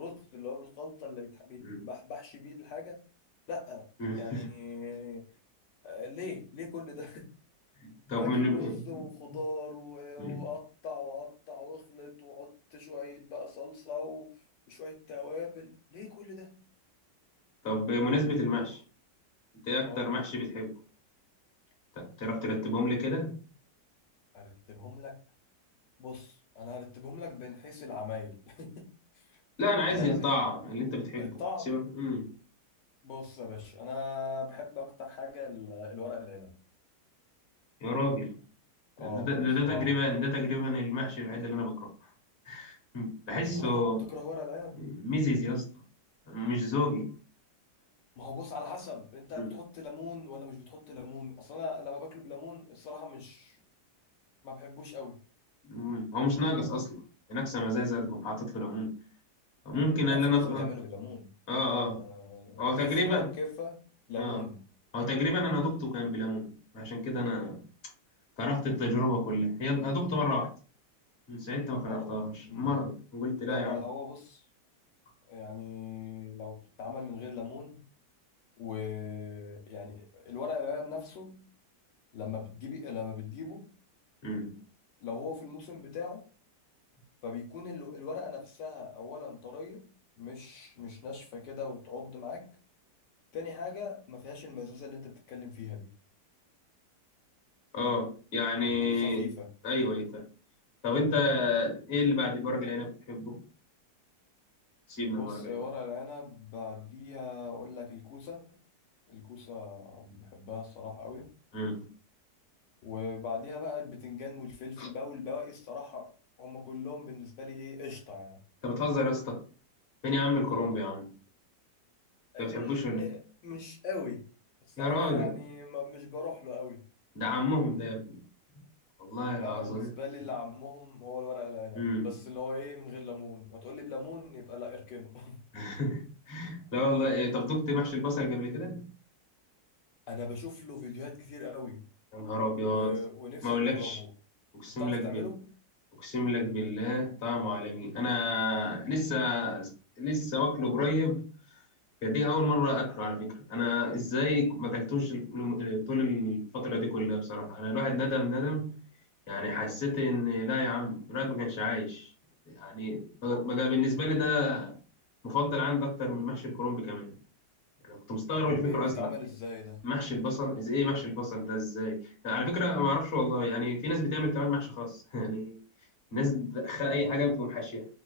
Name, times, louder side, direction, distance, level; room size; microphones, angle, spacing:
voice 1, 0.0-3.0 3.5-3.9 4.2-5.2 5.8-7.3 8.2-14.3 14.7-16.6 19.8-20.1 24.3-25.2 26.0-28.8 29.9-30.3 31.2-31.7 33.0-36.5 39.0-39.3 39.6-39.9 43.6-44.8 48.2-53.6 54.4-55.2 60.1-61.3 61.9-63.8 64.1-64.6 71.9-72.7 73.4-74.5 75.3-77.8 78.6-81.4 82.1-83.7 85.0-86.3 87.2-89.9 90.2-92.5 93.3-95.9 98.8-99.5 105.1-108.6 109.1-111.3 112.8-118.4 120.5-120.7 122.3-124.2 124.7-126.8 129.4-135.4 140.1-141.8 142.6-144.1 144.8-145.5 168.5-169.8, left 5 dB, 80° left, 1.4 m, -40 dB
voice 2, 4.0-4.5 7.8-9.1 10.2-10.4 17.6-18.8 19.6-20.8 22.0-23.4 29.6-31.3 31.7-32.3 37.8-38.4 39.0-41.9 42.4-44.0 44.7-45.7 46.3-47.1 49.4-49.5 55.6-57.0 57.3-58.9 59.6-60.7 61.5-62.0 62.6-63.3 64.2-64.4 64.9-67.6 68.4-70.5 71.3-73.8 84.2-84.6 97.7-99.3 99.6-100.2 100.8-103.4 104.9-105.6 111.5-111.9 114.8-114.9 118.6-119.4 120.0-121.1 122.4-123.1 124.8-125.4 127.1-128.2 129.0-129.9 131.7-132.1 135.5-138.9 142.1-143.0 143.4-144.0 144.5-145.3 145.9-149.7 150.0-151.3 152.0-158.8 159.3-162.1 162.5-164.8 165.2-167.1 167.8-169.1 169.8-175.6 176.1-177.9, left 2 dB, 40° left, 1.4 m, -30 dB
3.6 x 3.2 x 2.3 m
omnidirectional pair, 1.9 m